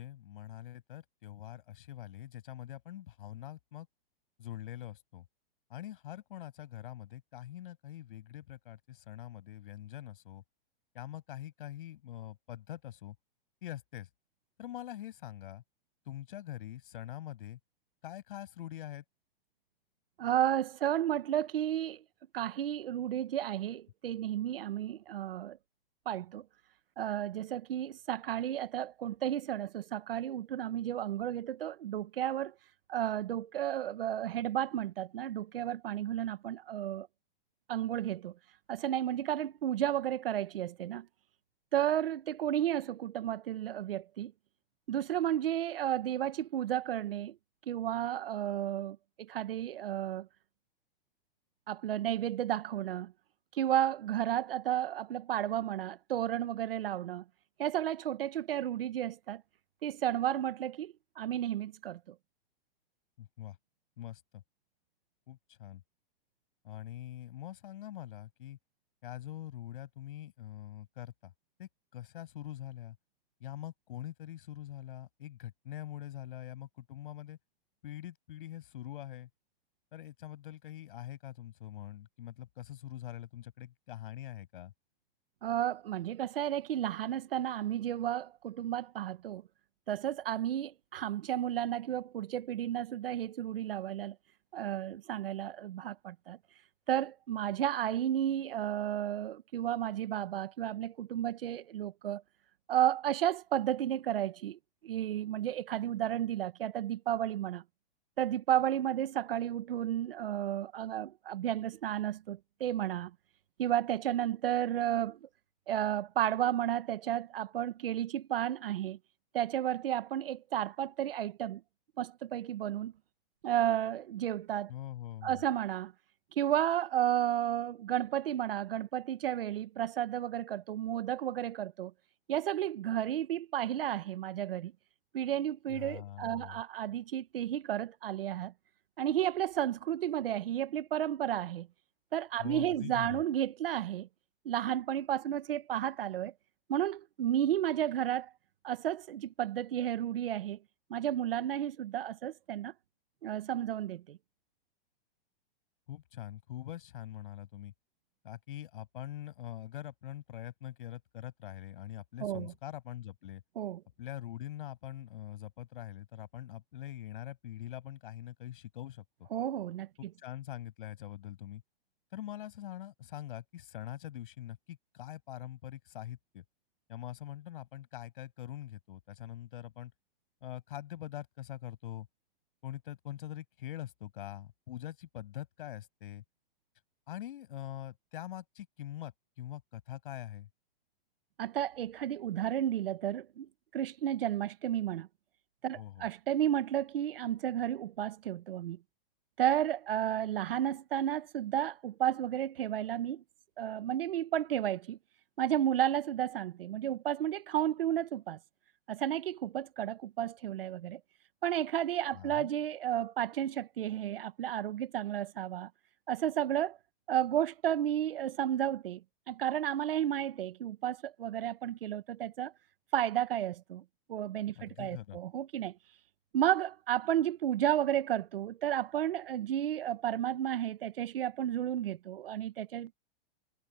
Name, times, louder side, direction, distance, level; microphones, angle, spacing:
voice 1, 0.0-3.9 4.4-5.2 5.7-10.4 10.9-13.2 13.6-14.1 14.6-15.6 16.1-17.6 18.0-19.0 63.2-63.6 64.0-64.4 65.3-65.8 66.6-68.6 69.0-71.3 71.6-73.0 73.4-77.4 77.8-79.3 79.9-84.7 124.7-125.4 135.7-136.6 142.4-143.2 155.9-157.7 158.2-163.4 164.0-169.3 170.0-171.6 172.1-176.4 176.9-179.9 180.4-182.1 182.6-186.2 187.1-190.5 195.7-196.1 212.1-212.5 224.5-225.2, left 13 dB, 60° left, 7.8 m, -44 dB
voice 2, 20.2-22.0 22.3-25.6 26.0-26.4 27.0-32.5 32.9-37.1 37.7-38.3 38.7-41.1 41.7-44.3 44.9-47.3 47.7-50.3 51.7-53.1 53.5-57.2 57.6-59.4 59.8-62.0 85.4-89.4 89.9-94.1 94.5-96.4 96.9-102.2 102.7-107.6 108.2-113.1 113.6-115.3 115.7-119.0 119.3-121.6 122.0-122.9 123.4-124.7 125.2-125.9 126.4-131.9 132.3-134.7 135.1-138.5 139.0-141.7 142.1-144.1 144.4-146.3 146.7-148.3 148.6-150.6 150.9-152.7 153.2-154.2 162.2-162.5 163.6-163.8 169.3-169.9 191.4-195.1 195.6-198.8 199.4-203.2 203.6-205.0 205.4-208.4 208.9-211.0 211.4-215.7 216.1-216.8 217.1-219.0 219.3-222.5 222.9-223.8 224.1-225.7 226.3-232.9, right 11 dB, 70° right, 1.5 m, -32 dB
hypercardioid pair, 145°, 29 cm